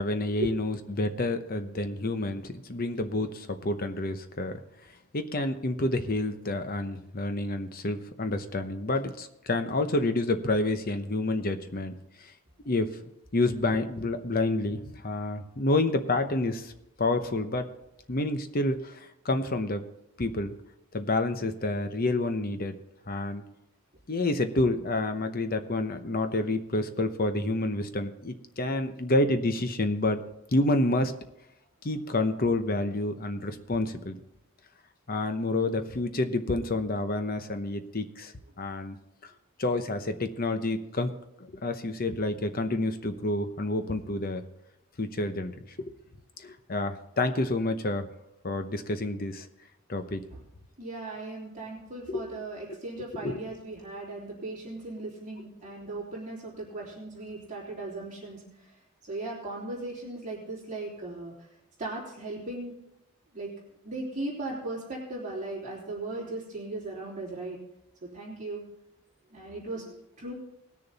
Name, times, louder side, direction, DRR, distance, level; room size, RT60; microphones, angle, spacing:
voice 1, 0.0-4.6 5.1-11.9 12.2-12.3 12.6-12.9 13.3-16.7 17.0-17.7 18.1-19.8 20.2-20.5 20.9-22.7 23.1-23.4 24.1-30.2 30.5-31.1 31.8-34.2 35.1-39.0 39.2-39.3 39.6-41.1 41.6-44.4 45.0-45.9 46.4-48.1 48.4-49.5 49.9-50.2 52.1-52.2 53.2-53.3, left 2 dB, 40° left, 8 dB, 0.9 m, -29 dB
voice 2, 50.8-58.8 59.0-61.5 61.8-62.7 63.3-63.5 63.8-67.6 68.0-68.6 69.3-70.3, right 2 dB, 35° right, -5 dB, 3.4 m, -37 dB
19.5 x 6.8 x 4.1 m, 0.86 s
head